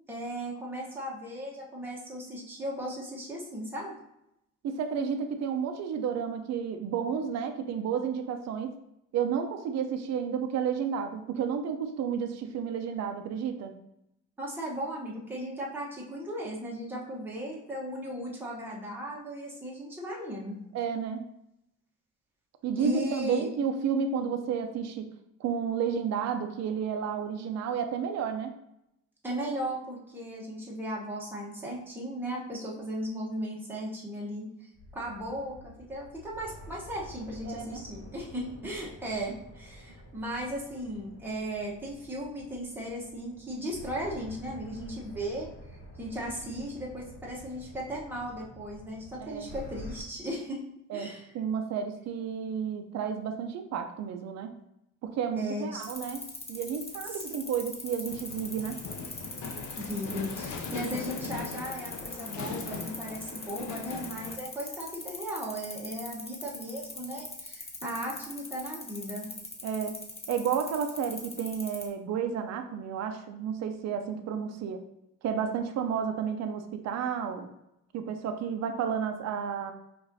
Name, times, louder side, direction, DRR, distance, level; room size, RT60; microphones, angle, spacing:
voice 1, 0.1-4.0 14.4-20.6 22.8-23.5 29.2-45.5 46.0-50.6 50.9-51.3 55.4-55.9 57.1-57.2 59.8-69.3, equal, 5° right, -4 dB, 0.9 m, -36 dB
voice 2, 4.6-8.7 9.1-13.7 20.7-21.2 22.6-25.1 25.4-28.5 37.5-37.8 49.2-49.5 50.9-54.5 55.0-56.2 56.5-58.8 69.6-70.0 70.3-74.8 75.2-77.5 77.9-79.7, right 7 dB, 60° right, 6 dB, 0.5 m, -31 dB
sound 1, 34.7-50.0, equal, 40° left, 1.3 m, -49 dB
sound 2, 55.8-71.9, left 3 dB, 20° left, 0.8 m, -41 dB
sound 3, 58.1-64.4, left 5 dB, 80° left, 0.5 m, -40 dB
4.8 x 2.5 x 2.6 m, 0.82 s
cardioid pair, 90°, 30 cm